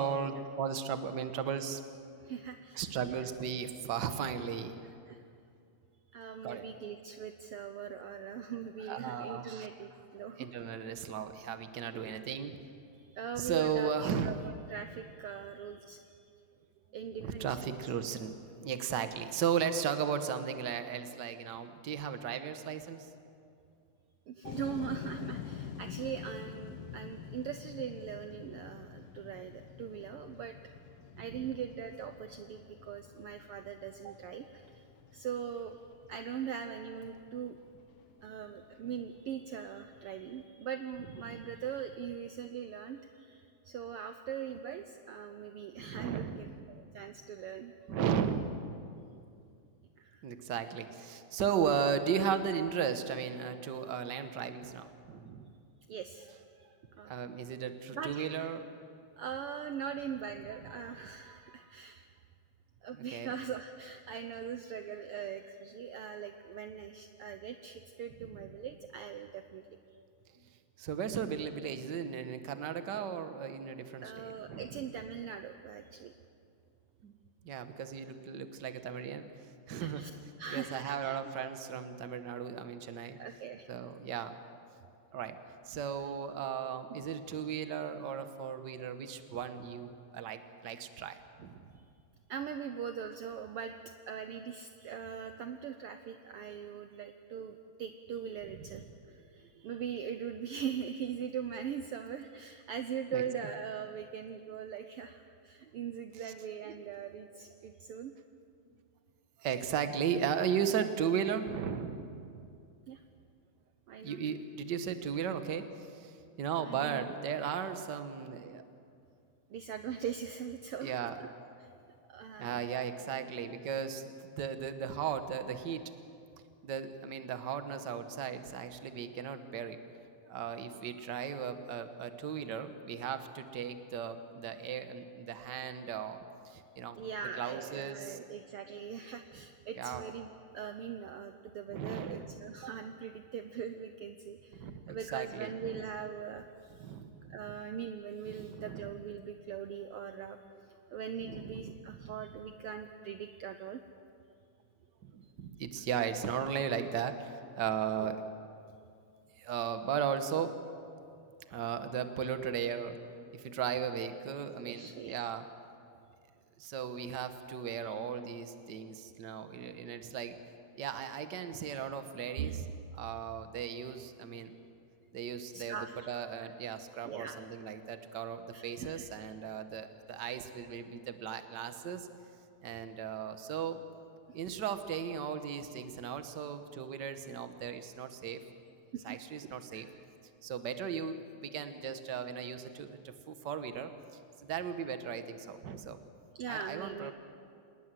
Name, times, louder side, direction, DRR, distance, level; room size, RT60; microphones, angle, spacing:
voice 1, 0.0-1.8 2.7-4.7 6.4-6.6 8.8-9.7 10.4-12.5 13.4-14.4 17.2-23.1 31.1-31.5 41.2-41.4 45.8-46.5 47.9-48.6 50.2-55.5 57.1-58.6 62.9-63.3 68.2-68.4 70.8-74.7 77.0-77.1 77.4-80.0 80.5-83.2 83.7-84.3 85.1-85.4 85.7-91.7 98.7-98.8 103.1-103.2 106.2-106.3 106.6-106.7 109.4-112.5 114.0-115.7 116.0-116.1 116.4-118.6 120.8-121.2 122.4-125.8 126.6-129.8 130.3-136.2 136.4-137.0 137.4-138.2 139.8-140.0 141.7-142.3 144.5-145.8 146.8-147.4 148.2-148.9 151.2-152.2 155.0-158.2 159.4-160.6 161.5-163.0 163.3-165.5 166.6-170.3 170.7-172.6 173.0-174.5 175.1-175.7 176.1-182.1 182.6-183.8 184.3-188.4 189.0-189.9 190.4-193.9 194.4-196.0 196.5-197.1, right 8 dB, 60° right, 9 dB, 1.2 m, -36 dB
voice 2, 2.2-3.3 5.1-5.2 6.1-10.5 11.9-12.2 13.0-13.9 14.2-16.1 16.9-17.8 24.3-30.6 31.2-34.9 35.1-35.8 36.1-37.6 38.2-47.7 50.0-50.3 51.8-51.9 55.9-57.2 57.9-58.5 59.2-62.1 62.8-69.6 74.0-76.1 79.8-80.1 80.4-81.2 83.2-83.7 86.9-87.0 92.3-93.7 94.1-108.1 112.9-113.0 113.9-114.2 116.6-117.1 119.5-121.3 121.6-121.7 122.1-122.7 136.9-140.3 140.5-147.0 147.3-150.4 150.9-153.8 158.0-158.1 164.7-165.2 167.8-167.9 172.4-172.6 175.5-176.1 176.4-176.5 177.0-177.4 178.5-179.1 184.3-184.4 188.9-190.0 196.3-197.1, right 8 dB, 80° right, 8 dB, 1.3 m, -41 dB
sound 1, 24.4-40.4, left 8 dB, 60° left, 1.9 m, -48 dB
27.0 x 20.0 x 7.6 m, 2.5 s
omnidirectional pair, 3.5 m